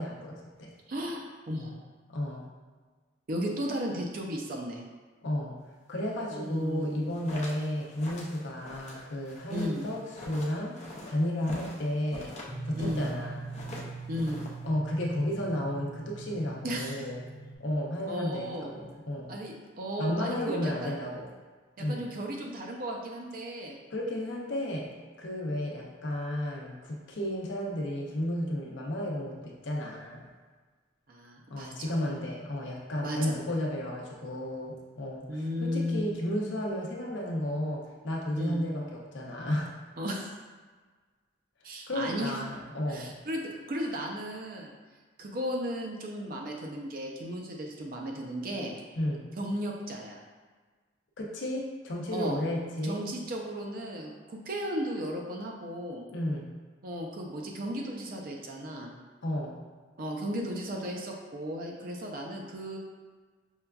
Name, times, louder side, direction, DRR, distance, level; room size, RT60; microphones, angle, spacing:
voice 1, 0.0-0.7 2.1-2.4 5.2-5.6 5.9-12.3 12.6-13.5 14.6-17.2 17.6-19.3 20.0-21.3 21.8-22.0 23.9-24.9 25.2-30.3 31.5-39.7 41.9-43.2 49.0-49.3 51.2-53.0 56.1-56.5 59.2-59.6, left 1 dB, 75° left, -1 dB, 0.6 m, -33 dB
voice 2, 0.9-1.8 3.3-4.8 6.3-7.1 9.5-9.9 12.7-13.1 14.1-14.4 16.6-17.1 18.1-18.7 19.3-20.9 21.8-23.8 31.1-31.9 33.0-33.4 35.3-36.0 38.4-38.6 40.0-40.3 41.6-42.3 42.9-44.7 45.2-48.7 49.4-50.2 52.1-52.4 52.8-56.1 56.8-58.9 60.0-62.8, equal, 50° right, 0 dB, 0.5 m, -35 dB
sound 1, 6.9-13.2 13.5-14.7, left 2 dB, 35° left, 0.5 m, -44 dB
sound 2, 12.5-17.5, right 3 dB, 90° right, 1.2 m, -41 dB
5.4 x 2.4 x 2.2 m, 1.4 s
head